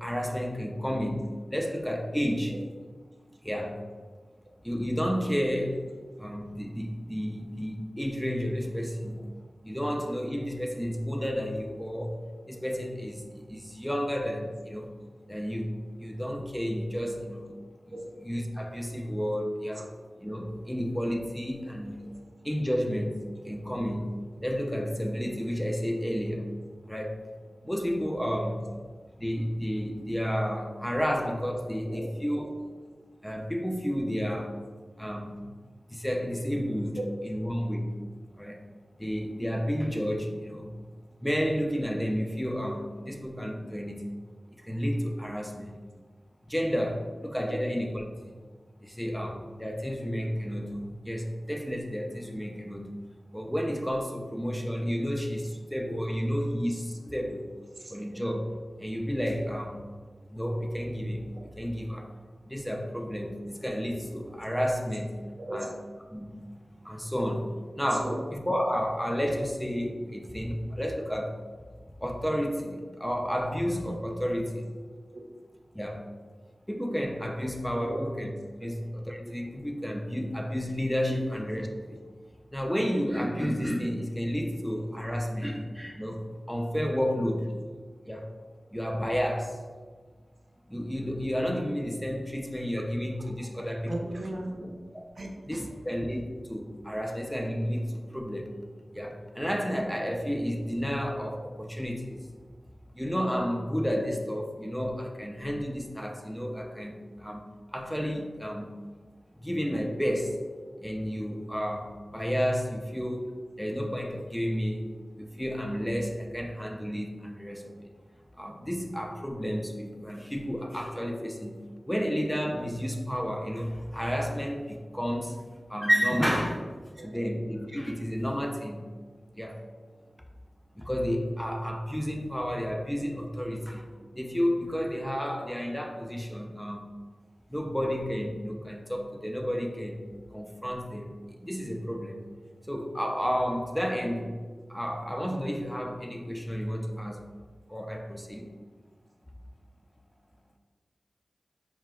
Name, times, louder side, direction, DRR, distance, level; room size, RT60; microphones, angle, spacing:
voice 1, 0.0-2.6 3.4-3.8 4.6-5.9 6.2-9.2 9.6-12.2 12.5-14.9 15.3-17.5 17.9-22.0 22.4-23.2 23.4-26.5 26.8-27.2 27.6-28.7 29.2-32.6 33.2-34.5 35.0-35.5 35.9-38.0 38.4-38.6 39.0-40.8 41.2-44.1 44.5-45.8 46.5-48.4 48.8-52.9 53.3-57.5 57.9-59.8 60.3-62.1 62.4-65.1 65.5-65.7 66.1-66.3 66.8-71.4 72.0-74.7 75.7-76.0 76.7-78.3 78.6-82.0 82.5-87.5 88.1-88.3 88.7-89.6 90.7-94.1 94.9-95.1 95.5-98.5 98.9-102.2 102.9-107.4 107.7-108.7 109.4-110.4 110.8-114.9 115.2-117.9 118.4-121.6 121.8-125.4 125.7-126.7 127.0-128.8 129.3-129.6 130.8-133.9 134.2-136.9 137.5-140.0 140.3-141.1 141.4-142.2 142.6-144.4 144.7-147.2 147.7-148.5, equal, 5° left, 2 dB, 0.5 m, -31 dB
voice 2, 65.4-65.7 68.0-68.2 75.1-75.2 77.7-78.0 78.6-78.7 93.9-94.7 95.2-95.6 127.0-127.2, right 1 dB, 65° right, 0 dB, 0.6 m, -36 dB
4.6 x 2.1 x 3.6 m, 1.5 s
cardioid pair, 45°, 0 cm